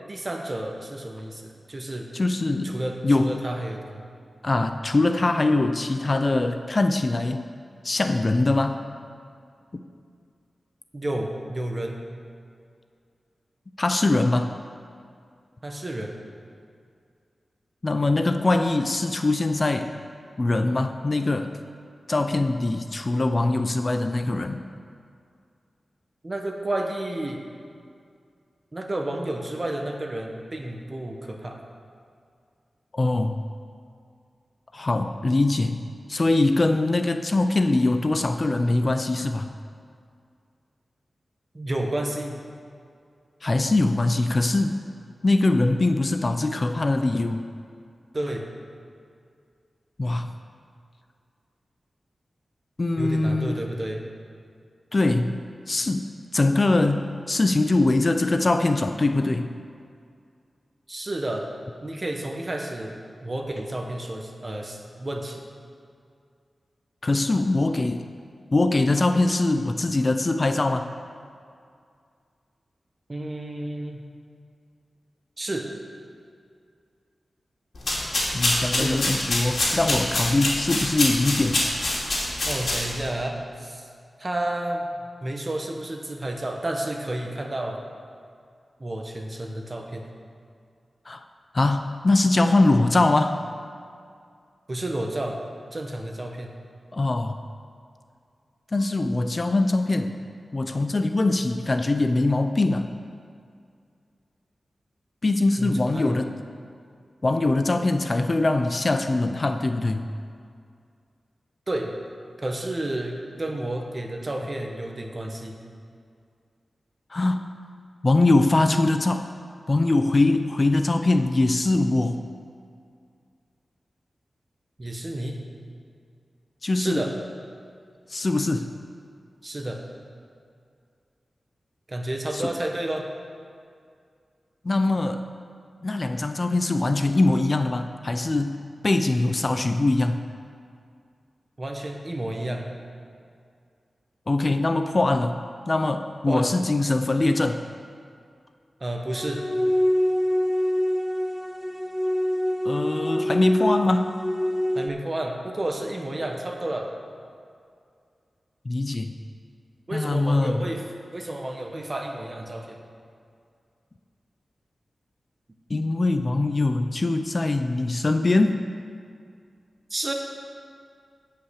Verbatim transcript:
第三者是什么意思？就是就是除了有除了他还有啊，除了他还有其他的看起来像人的吗？有有人，他是人吗？他是人，那么那个怪异是出现在人吗？那个照片里除了网友之外的那个人，那个怪异，那个网友之外的那个人并不可怕。哦，好理解，所以跟那个照片里有多少个人没关系是吧？有关系，还是有关系，可是那个人并不是导致可怕的理由。对，哇，有点难度，对不嗯，对？对，是整个事情就围着这个照片转，对不对？是的，你可以从一开始我给照片说呃问起。可是我给我给的照片是我自己的自拍照吗？嗯，是你讲的有点久哦，让我考虑是不是疑点。哦，等一下啊，他没说是不是自拍照，但是可以看到我全身的照片，啊？那是交换裸照吗？不是裸照，正常的照片。哦，但是我交换照片，我从这里问起，感觉也没毛病啊。毕竟是你从哪里？网友的网友的照片才会让你吓出冷汗，对不对？对，可是跟我给的照片有点关系。啊，网友发出的照，网友回回的照片也是我，也是你？就是是的，是不是？是的，感觉差不多要猜对咯。那么那两张照片是完全一模一样的吗？还是背景有稍许不一样完全一模一样。？OK，那么破案了。那么我是精神分裂症。呃，不是，呃，还没破案吗？还没破案，不过是一模一样，差不多了。理解。为什那么网友么会为什么网友会发一模一样的照片？因为网友就在你身边。是，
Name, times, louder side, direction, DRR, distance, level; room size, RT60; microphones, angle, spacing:
voice 1, 0.1-2.1 2.6-4.0 10.9-12.0 15.6-16.1 26.2-27.4 28.7-31.6 41.5-42.4 48.1-48.5 53.0-54.0 60.9-61.5 61.8-65.4 73.1-74.0 75.4-75.7 78.7-79.0 82.5-83.9 84.2-84.9 85.2-87.8 88.8-90.0 94.7-95.4 95.7-96.5 105.6-106.2 111.7-111.9 112.4-115.5 124.8-125.4 126.7-127.1 129.4-129.8 131.9-133.1 141.6-142.7 146.3-146.5 148.8-149.5 154.7-156.9 159.9-160.8 161.1-162.8 169.9-170.1, right 1 dB, 35° right, 2 dB, 1.5 m, -31 dB
voice 2, 2.1-2.7 3.0-3.4 4.4-7.5 7.8-8.8 9.7-9.8 13.8-14.6 17.8-19.9 20.4-21.5 22.1-24.6 32.9-33.4 34.7-35.8 36.1-39.5 43.4-44.8 45.2-47.4 50.0-50.3 52.8-53.7 54.9-55.3 55.7-59.5 67.0-68.1 68.5-70.9 78.3-81.6 91.1-91.2 91.5-93.4 96.9-97.4 98.7-100.2 100.5-102.9 105.2-106.3 107.2-110.1 117.1-117.5 118.0-119.2 119.7-122.2 126.6-127.1 128.1-128.7 132.3-132.5 134.6-135.2 135.8-138.6 138.8-140.2 144.3-145.4 145.7-147.6 152.6-154.2 158.7-159.1 159.9-160.6 165.7-168.6, left 2 dB, 40° left, 7 dB, 0.6 m, -22 dB
sound 1, 77.8-83.1, left 1 dB, 60° left, 2.9 m, -26 dB
sound 2, 149.1-154.9, equal, ahead, 0.6 m, -25 dB
16.5 x 5.8 x 6.6 m, 2.3 s
wide cardioid pair, 85°, 0 cm